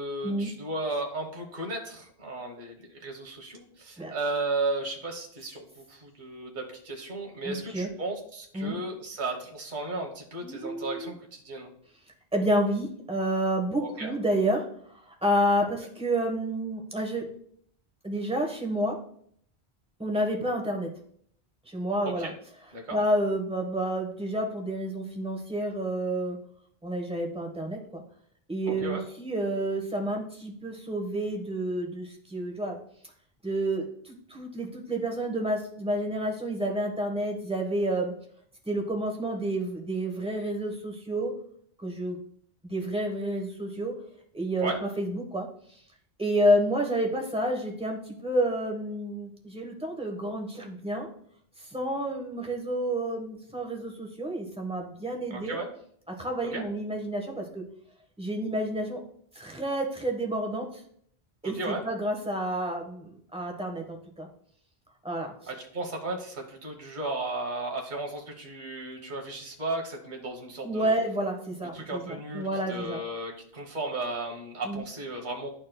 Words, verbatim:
Heu, tu Mmh. dois un peu connaître, hein, les les réseaux sociaux. Bah Heu, je sais pas si tu es sur beaucoup de d'applications, mais est-ce que tu OK. penses Mmh. que ça a transformé un petit peu tes interactions quotidiennes? Et bien oui, heu, beaucoup OK. d'ailleurs, heu, parce que, hem, je déjà chez moi, on n'avait pas internet. Chez moi, OK, voilà. d'accord. Bah, heu, bah bah, déjà pour des raisons financières, heu, on a j'avais pas internet, quoi et OK, ouais. aussi, heu, ça m'a un petit peu sauvée de de ce que tu vois? De toutes toutes les toutes les personnes de ma s de ma génération, ils avaient internet, ils avaient, heu, c'était le commencement des v des vrais réseaux sociaux que je des vrais, vrais réseaux sociaux et heu, Ouais. pas Facebook, quoi et heu, moi j'avais pas ça, j'étais un petit peu, hem, j'ai eu le temps de grandir bien sans, hem, réseaux, hem, sans réseaux sociaux et ça m'a bien OK, aidée ouais. à travailler OK. mon imagination parce que j'ai une imagination très, très débordante et OK, c'est ouais. pas grâce à, mmh, à internet en tout cas. Voilà. Ah, tu penses internet, ce serait plutôt du genre à à faire en sorte que tu tu réfléchisses pas, que ça te mette dans une sorte de Ouais, voilà, c'est de ça, truc un c'est peu ça. nul qui Voilà, c'est ça. te qui te conforme à, mmh, à Mmh. penser, heu, vraiment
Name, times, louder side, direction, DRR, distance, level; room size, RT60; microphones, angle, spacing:
voice 1, 0.0-11.7 13.8-14.1 15.6-15.7 22.0-22.3 22.7-23.0 28.7-29.0 44.6-44.8 55.3-55.7 56.5-56.6 61.5-61.8 65.5-70.9 71.7-75.5, right 2 dB, 50° right, 1 dB, 1.3 m, -35 dB
voice 2, 7.4-7.9 8.5-8.8 10.4-11.1 12.3-14.7 15.1-17.3 18.0-19.0 20.0-20.9 21.7-22.3 22.9-26.4 26.8-28.0 28.5-32.8 33.4-38.1 38.7-41.3 41.8-42.2 42.6-43.9 44.3-45.5 46.2-51.1 51.7-55.6 56.1-57.6 58.2-59.0 59.3-60.7 61.4-64.3 65.0-65.3 70.6-73.0 74.6-74.8, right 1 dB, 5° right, 1 dB, 1.1 m, -29 dB
11.5 x 4.2 x 2.2 m, 0.64 s
omnidirectional pair, 1.1 m